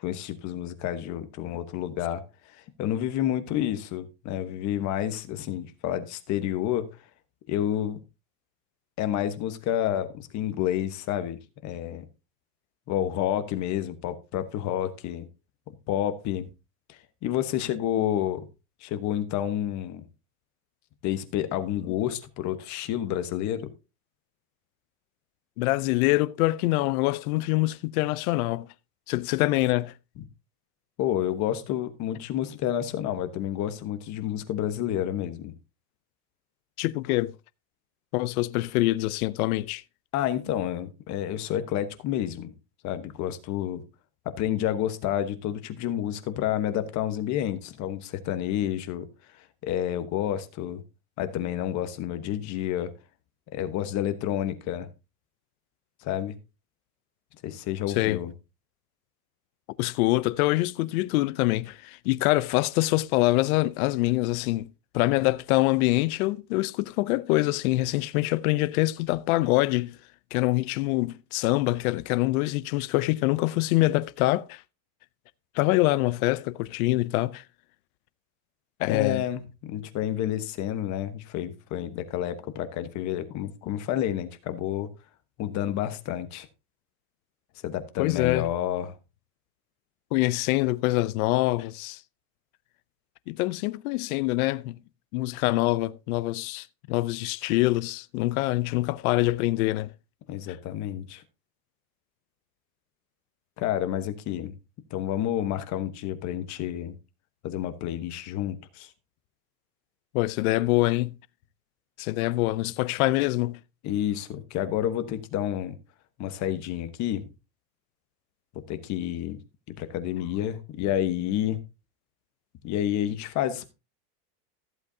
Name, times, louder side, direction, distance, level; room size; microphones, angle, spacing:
voice 1, 0.0-2.2 2.5-6.9 7.5-8.0 9.0-12.0 12.9-15.3 15.9-16.5 16.9-18.5 18.8-20.1 21.0-23.7 30.2-30.3 31.0-35.5 40.1-42.5 42.8-43.8 44.2-49.1 49.3-50.8 51.2-52.9 53.5-54.9 56.0-56.3 57.4-58.3 78.9-84.9 85.4-86.5 87.6-88.9 100.3-101.2 103.6-104.5 104.9-106.9 107.4-108.9 113.8-115.8 116.2-117.3 118.7-119.4 119.7-121.6 122.6-123.7, left 11 dB, 35° left, 1.2 m, -29 dB
voice 2, 25.6-28.7 29.1-29.9 36.8-37.3 38.1-39.8 57.9-58.2 59.8-64.7 64.9-70.0 70.3-74.6 75.5-77.4 78.8-79.2 88.0-88.5 90.1-92.0 93.3-94.8 95.1-99.9 100.5-100.6 110.1-111.2 112.0-113.6, left 19 dB, 60° left, 0.7 m, -25 dB
14.5 x 7.9 x 2.7 m
supercardioid pair, 155°, 48 cm